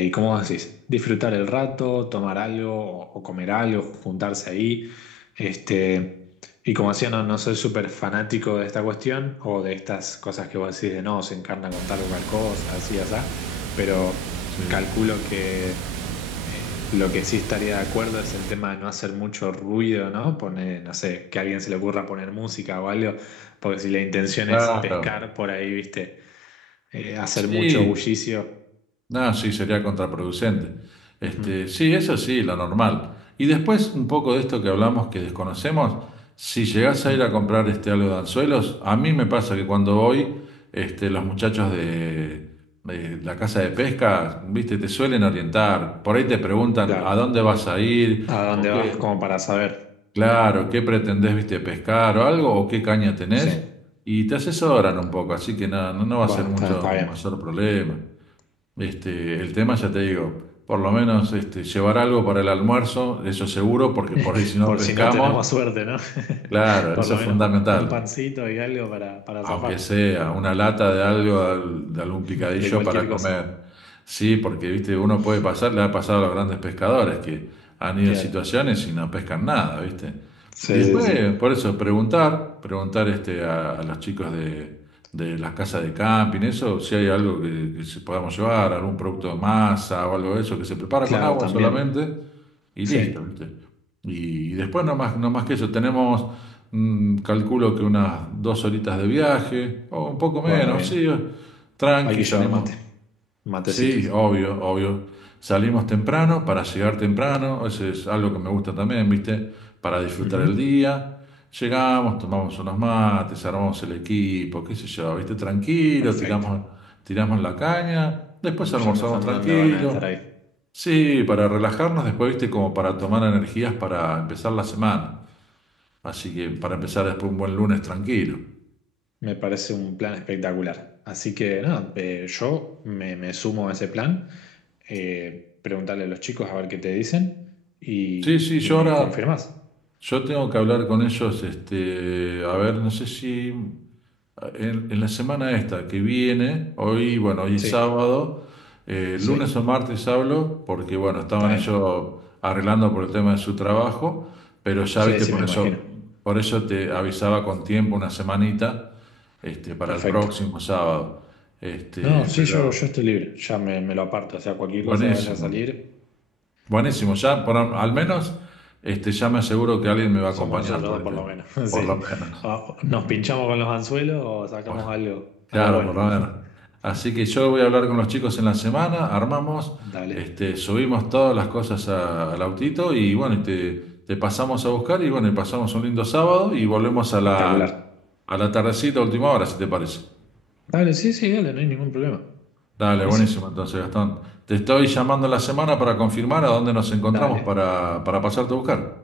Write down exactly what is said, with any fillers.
¿Y cómo decís? Disfrutar el rato, tomar algo o o comer algo, juntarse ahí. Este, y como decía, no, no soy súper fanático de esta cuestión o de estas cosas que vos decís de no, se encarna con tal o cual cosa, así, así, pero Sí. calculo que eh, lo que sí estaría de acuerdo es el tema de no hacer mucho ruido, ¿no? Poner, no sé, que a alguien se le ocurra poner música o algo, porque si la intención es Claro. pescar por ahí, viste, eh, hacer mucho Sí, bullicio. no, sí, sería contraproducente. Ujú. Este, sí, eso sí, lo normal. Y después un poco de esto que hablamos que desconocemos, si llegás a ir a comprar este algo de anzuelos, a mí me pasa que cuando voy, este, los muchachos de, de la casa de pesca, viste, te suelen orientar. Por ahí te preguntan a Claro. dónde vas a ir ¿A o dónde vas? qué, Como para saber. claro, qué pretendés, viste, pescar o algo, o qué caña Sí. tenés, y te asesoran un poco, así que no, no, no va a ser Bueno, está, mucho está bien. mayor problema. Este, el tema, ya te digo, por lo menos este, llevar algo para el almuerzo, eso seguro, porque por ahí si no Por si no tenemos pescamos, suerte, ¿no? claro, Por eso lo es menos un fundamental. pancito y algo para, para Aunque zafar. sea una lata de algo, al- de algún De picadillo para cualquier cosa. comer. Sí, porque viste, uno puede pasar, le ha pasado a los grandes pescadores que han ido en Claro. situaciones y no pescan nada, ¿viste? Y Sí, sí, sí. después, por eso, preguntar, preguntar este, a, a los chicos de, de las casas de camping, eso, si hay algo que, que se podamos llevar, algún producto de masa o algo de eso que se prepara con Claro, agua también. solamente y listo, Sí. ¿viste? Y, y después no más, no más que eso, tenemos, mm, calculo que unas dos horitas de viaje, o un poco Bueno, menos, sí, bien. Hay tranqui, que llevar mate. salimos. Matecito. Sí, obvio, obvio. Salimos temprano para llegar temprano, eso es algo que me gusta también, ¿viste? Para disfrutar el Ujú. día. Llegamos, tomamos unos mates, armamos el equipo, qué sé yo, ¿viste? Tranquilo, Perfecto. tiramos, tiramos la caña, después Ya me almorzamos están dando ganas de estar tranquilo. ahí. Sí, para relajarnos después, ¿viste? Como para tomar energías para empezar la semana. Así que para empezar después un buen lunes tranquilo. Me parece un plan espectacular. Así que nada, eh, yo me, me sumo a ese plan. Eh, preguntarle a los chicos a ver qué te dicen Sí, y, sí, y yo me ahora, confirmas. yo tengo que hablar con ellos, este, a ver, no sé si en, en la semana esta que viene, hoy, bueno, hoy es Sí, sábado, eh, lunes o sí, martes hablo, porque bueno, está estaban bien. ellos arreglando por el tema de su trabajo, pero ya Sí, viste, sí, me por imagino. eso, por eso te avisaba con tiempo, una semanita, este, para el Perfecto. próximo sábado. No, Este, sí, yo, yo pero estoy libre. Ya me, me lo aparto. O sea, cualquier cosa que vaya a buenísimo. salir, Buenísimo, ya por, al menos este, ya me aseguro que alguien me va a somos acompañar nosotros por dos el por lo tema, menos. por lo Sí. menos. O nos pinchamos con los anzuelos o sacamos Bueno, algo, algo claro, por bueno. lo menos. Así que yo voy a hablar con los chicos en la semana, armamos, Dale. este, subimos todas las cosas a- al autito y bueno, y te, te pasamos a buscar y bueno, y pasamos un lindo sábado y volvemos a Espectacular. la, a la tardecita, última hora, si te parece. Dale, sí, sí, dale, no hay ningún problema. Dale, Buenísimo. buenísimo entonces, Gastón. Te estoy llamando en la semana para confirmar a dónde nos encontramos Dale. para, para pasarte a buscar.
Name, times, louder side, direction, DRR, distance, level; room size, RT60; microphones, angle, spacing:
voice 1, 0.0-6.1 6.4-14.2 14.7-15.8 16.5-28.5 31.2-31.5 37.0-37.2 46.9-47.1 48.3-49.8 53.4-53.6 56.2-57.1 64.2-69.7 72.4-73.3 75.2-75.4 78.0-78.3 80.6-81.2 91.0-91.8 92.8-93.1 100.5-100.9 102.1-102.8 103.5-104.0 110.2-110.5 116.0-116.3 118.6-120.2 129.2-134.6 134.8-137.3 137.8-139.4 147.6-147.8 149.2-149.4 151.4-151.7 155.0-155.8 159.9-160.2 162.0-165.8 170.3-175.2 175.5-175.9 176.2-176.3 179.8-180.2 187.4-187.7 190.7-192.2 193.0-193.3 197.1-197.4, left 10 dB, 50° left, 11 dB, 0.8 m, -25 dB
Water, 11.7-18.5, right 6 dB, 55° right, 1.4 m, -30 dB
voice 2, 24.5-25.0 27.5-27.9 29.1-30.7 31.2-33.0 33.4-35.9 36.4-40.3 40.7-42.4 42.8-48.3 48.7-49.0 50.2-53.5 54.1-58.0 58.8-60.3 60.7-65.3 66.5-67.9 69.4-73.4 73.8-77.4 77.8-80.1 80.7-84.7 85.1-92.1 92.8-93.3 94.0-101.2 101.8-102.7 103.7-105.0 105.4-109.4 109.8-111.0 111.5-116.6 117.1-118.1 118.4-120.0 120.7-125.1 126.0-128.4 138.2-139.1 140.0-143.7 144.4-152.1 152.4-154.1 154.7-155.7 156.3-158.8 159.4-161.1 161.6-162.7 164.8-165.5 166.7-168.3 168.8-171.2 171.7-172.4 174.7-174.9 175.5-176.3 176.8-183.8 184.1-187.6 188.3-190.0 192.8-194.1 194.5-198.8, right 1 dB, 5° right, 6 dB, 1.9 m, -21 dB
8.1 x 7.7 x 8.3 m, 0.71 s
hypercardioid pair, 80°, 0 cm